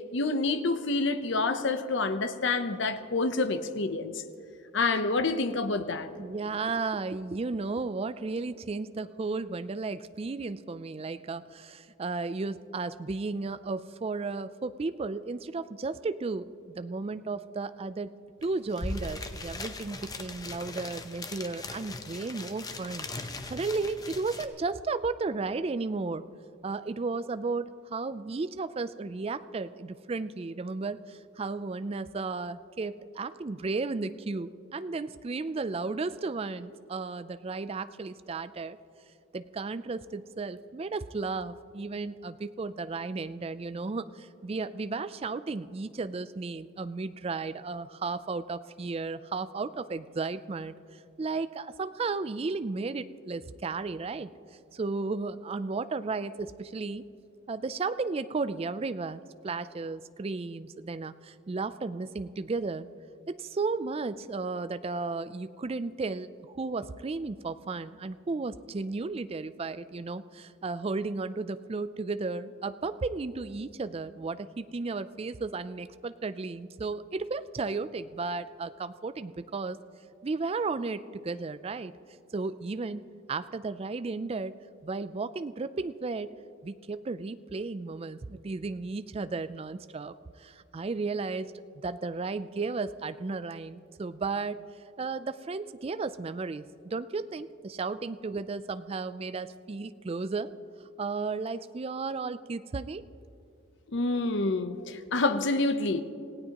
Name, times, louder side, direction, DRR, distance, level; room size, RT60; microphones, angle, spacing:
voice 1, 0.1-4.2 4.7-6.1 103.9-106.0, left 3 dB, 60° left, 9 dB, 0.7 m, -28 dB
voice 2, 6.1-16.5 16.8-18.1 18.4-26.3 26.6-38.8 39.3-54.3 54.7-57.0 57.5-62.9 63.3-79.8 80.2-81.9 82.3-84.6 84.8-86.3 86.6-91.5 91.8-94.6 95.0-100.5 101.0-103.1, right 3 dB, 30° right, 12 dB, 0.3 m, -34 dB
Paper bag, 18.4-18.5 18.7-24.5, left 2 dB, 20° left, 0.7 m, -39 dB
27.0 x 16.5 x 2.9 m, 2.6 s
head